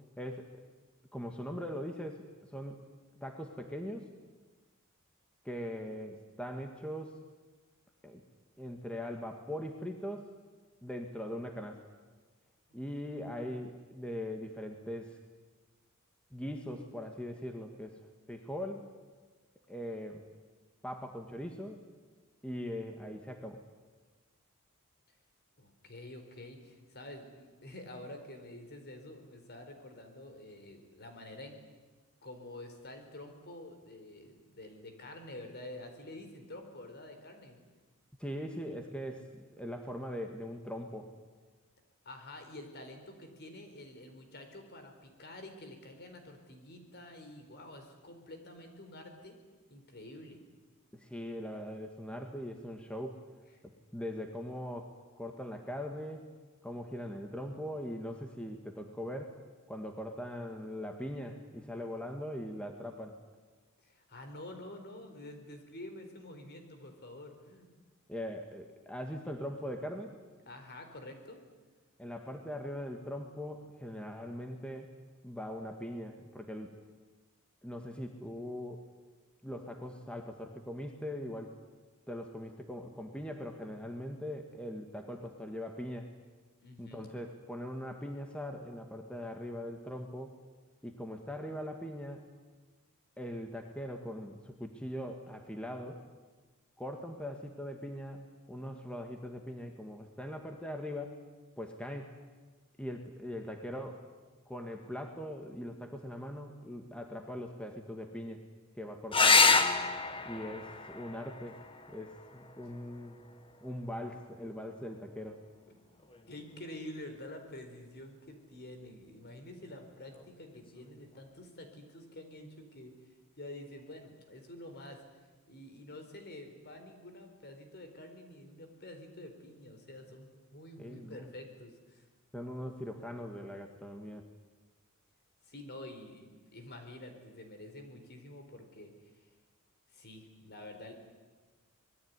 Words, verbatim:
Es, como su nombre lo dice, son tacos pequeños que están hechos entre al vapor y fritos dentro de una canasta. Y hay de diferentes guisos, por así decirlo, que es frijol, eh, papa con chorizo y eh, ahí se acabó. Ok, ok. ¿Sabes? Ahora que me dices eso, me estaba recordando eh, la manera en cómo está el trompo de, de, de carne, ¿verdad? Así le dicen trompo, ¿verdad? De carne. Sí, sí, es que es, es la forma de, de un trompo. Ajá, y el talento que tiene el, el muchacho para picar y que le caiga en la tortillita y wow, es completamente un arte increíble. Sí, la verdad es un arte y es un show. Desde cómo cortan la carne, cómo giran el trompo y no sé si te tocó ver cuando cortan la piña y sale volando y la atrapan. Ah, no, no, no, descríbeme ese movimiento, por favor. Yeah. ¿Has visto el trompo de carne? Ajá, correcto. En la parte de arriba del trompo generalmente va una piña, porque el, no sé si tú los tacos al pastor que comiste, igual te los comiste con, con piña, pero generalmente el taco al pastor lleva piña. Entonces ponen una piña asar en la parte de arriba del trompo y como está arriba la piña, el taquero con su cuchillo afilado corta un pedacito de piña, unos rodajitos de piña y como está en la parte de arriba, pues caen. Y el, y el taquero con el plato y los tacos en la mano atrapa los pedacitos de piña que va cortando. Y es un arte, es un, un vals, el vals del taquero. Qué increíble, ¿verdad? La precisión que tienen. Imagínense la práctica que tienen de tantos taquitos que han hecho que ya dicen, bueno, es uno más. Y, y no se le va ningún pedacito de carne ni un pedacito de piña. O sea, son muy, muy sí, perfectos. Son unos cirujanos de la gastronomía. Sí, no, y imagínate, se merecen muchísimo porque sí, la verdad,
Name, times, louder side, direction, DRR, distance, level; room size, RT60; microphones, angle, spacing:
voice 1, 0.2-0.5 1.1-2.8 3.2-4.1 5.4-7.2 8.0-8.2 8.6-10.3 10.8-11.8 12.7-15.2 16.3-18.0 18.3-18.8 19.7-20.2 20.8-21.8 22.4-23.6 38.2-41.1 50.9-53.2 53.6-56.3 56.6-59.4 59.7-63.2 68.1-70.1 72.0-74.9 75.2-76.7 77.6-78.9 79.4-81.5 82.1-86.1 86.8-90.4 90.8-92.2 93.2-96.0 96.8-101.2 101.6-102.2 102.8-104.0 104.5-108.4 108.8-109.5 110.2-111.6 111.9-113.2 113.6-115.4 130.8-131.3 132.3-134.2, equal, 5° left, 4 dB, 1.8 m, -41 dB
voice 2, 25.6-31.6 32.2-37.6 42.0-49.4 49.7-50.4 63.8-67.7 70.5-71.4 86.6-87.1 115.7-115.8 116.3-122.9 123.4-125.0 125.5-132.1 135.4-139.3 139.9-140.9, left 1 dB, 50° left, 6 dB, 4.5 m, -48 dB
sound 1, 109.1-114.1 116.0-116.7 120.1-120.2 120.5-120.6, left 4 dB, 25° left, 1.7 m, -29 dB
25.5 x 21.0 x 9.7 m, 1.3 s
head